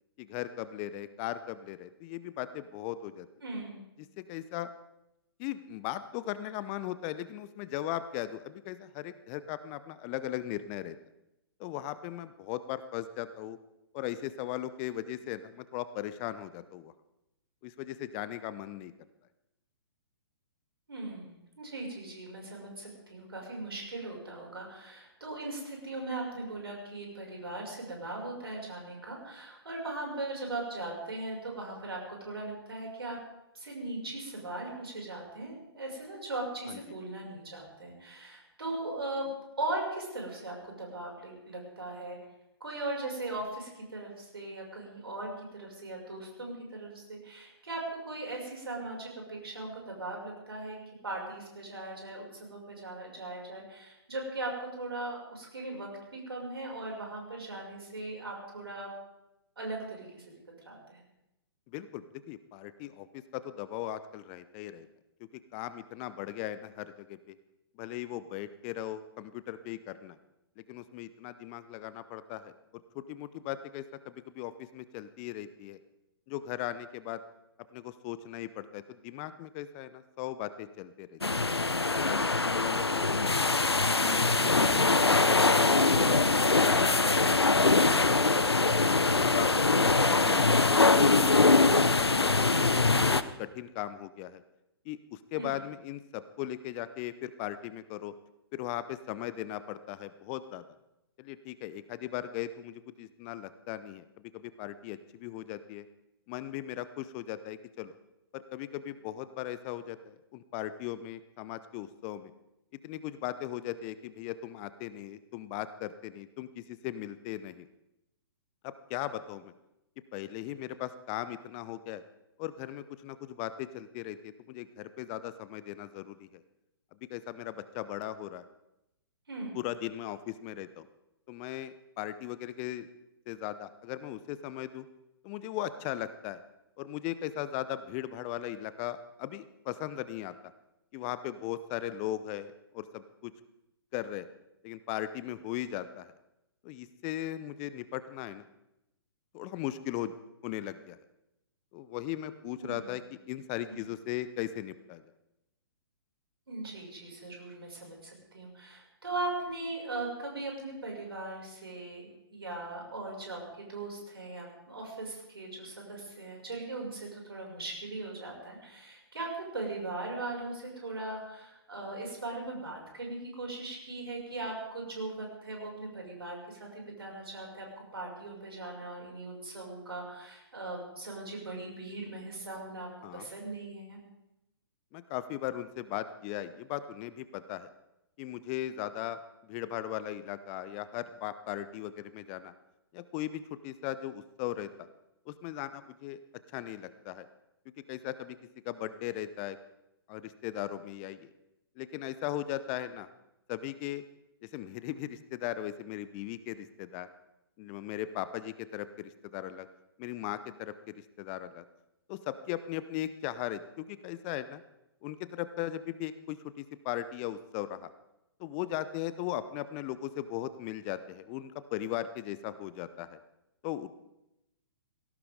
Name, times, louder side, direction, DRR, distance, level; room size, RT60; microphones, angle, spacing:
voice 1, 0.2-3.3 4.2-4.7 5.4-11.0 11.6-13.6 13.9-16.9 17.6-18.9 36.7-36.8 61.7-64.9 65.5-67.4 67.8-70.2 70.6-72.5 72.9-75.8 76.3-77.2 77.7-81.2 82.0-83.3 84.0-84.5 89.1-89.5 89.8-90.8 91.6-94.4 94.9-98.1 98.5-100.6 101.2-105.9 106.3-107.9 108.3-112.3 112.8-117.7 118.6-119.5 120.1-122.0 122.4-126.4 127.1-128.4 129.5-130.9 131.3-132.9 133.3-134.9 135.2-136.4 136.8-140.3 140.9-143.3 143.9-144.3 144.6-146.1 146.6-148.5 149.3-150.1 150.4-151.0 151.7-155.0 183.0-183.3 184.9-187.7 188.2-192.5 192.9-194.9 195.3-196.2 196.5-197.3 197.9-198.4 198.6-199.6 200.1-201.3 201.8-203.1 203.5-204.0 204.4-207.1 207.6-209.7 210.0-211.6 212.1-214.6 215.0-217.9 218.4-223.2 223.6-223.9, left 13 dB, 25° left, 14 dB, 0.6 m, -38 dB
voice 2, 3.4-3.9 20.9-33.2 33.5-42.2 42.6-58.9 59.6-60.2 60.6-61.0 95.3-95.6 129.3-129.6 152.4-152.9 153.7-153.9 156.5-184.0, right 2 dB, 70° right, -1 dB, 6.4 m, -39 dB
sound 1, 81.2-93.2, left 3 dB, 85° left, 0.8 m, -23 dB
20.5 x 17.0 x 3.8 m, 0.88 s
figure-of-eight pair, 120°, 13 cm